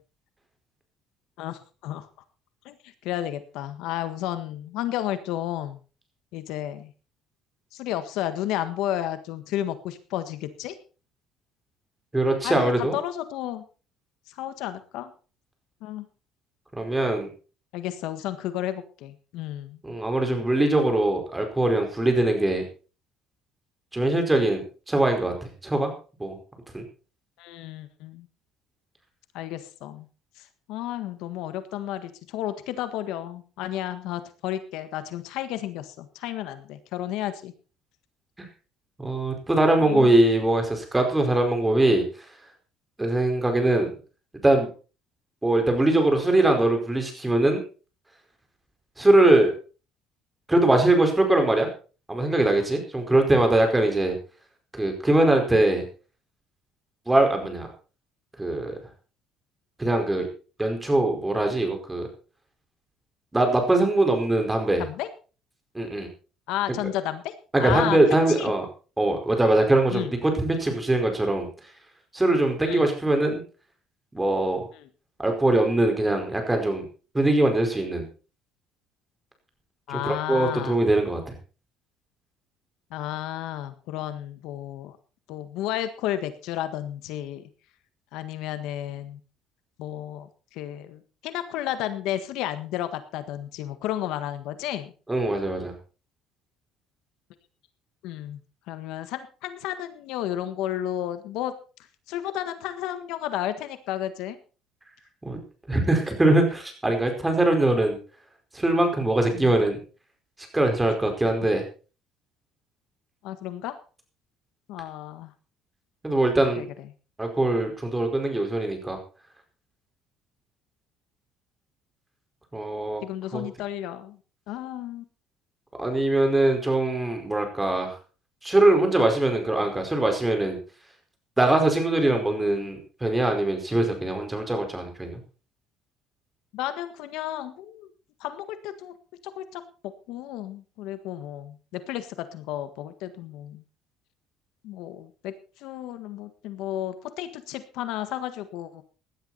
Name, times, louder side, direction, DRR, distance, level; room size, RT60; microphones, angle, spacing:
voice 1, 1.4-2.1 2.6-5.8 6.3-6.9 7.7-10.8 12.4-13.6 14.3-15.1 15.8-16.1 17.7-19.8 27.4-28.3 29.3-30.1 30.4-37.5 39.8-40.1 64.8-65.1 66.5-67.3 67.6-68.0 68.3-68.5 69.9-70.1 72.6-72.9 74.7-74.9 79.9-80.9 82.9-85.0 85.3-87.4 88.1-89.2 89.8-94.9 98.0-98.4 98.7-101.5 102.1-104.4 109.3-109.5 113.2-113.8 114.7-115.3 116.6-116.7 123.0-124.2 124.5-125.0 136.5-137.9 138.2-138.9 139.2-139.6 140.1-143.6 144.6-148.8, left 12 dB, 75° left, 11 dB, 1.6 m, -32 dB
voice 2, 12.1-13.0 16.8-17.3 19.8-22.6 23.9-25.3 25.6-25.9 26.2-26.4 26.7-26.8 38.4-38.5 39.0-42.0 43.0-43.9 44.4-44.7 45.4-47.6 49.0-49.5 50.5-51.7 52.1-54.2 54.7-55.8 57.1-57.7 58.4-58.8 59.8-60.3 60.6-62.1 63.3-64.8 65.7-66.1 67.5-68.7 69.0-71.5 72.1-73.4 74.1-74.7 75.2-76.9 77.1-78.0 79.9-81.2 95.1-95.7 105.2-105.4 105.7-108.0 108.5-109.8 110.5-111.6 116.0-116.7 117.2-119.0 122.5-123.0 123.3-123.4 125.8-128.0 128.4-130.6 131.4-135.2, right 2 dB, 10° right, 4 dB, 4.7 m, -22 dB
17.0 x 12.0 x 4.2 m, 0.36 s
cardioid pair, 125°, 0 cm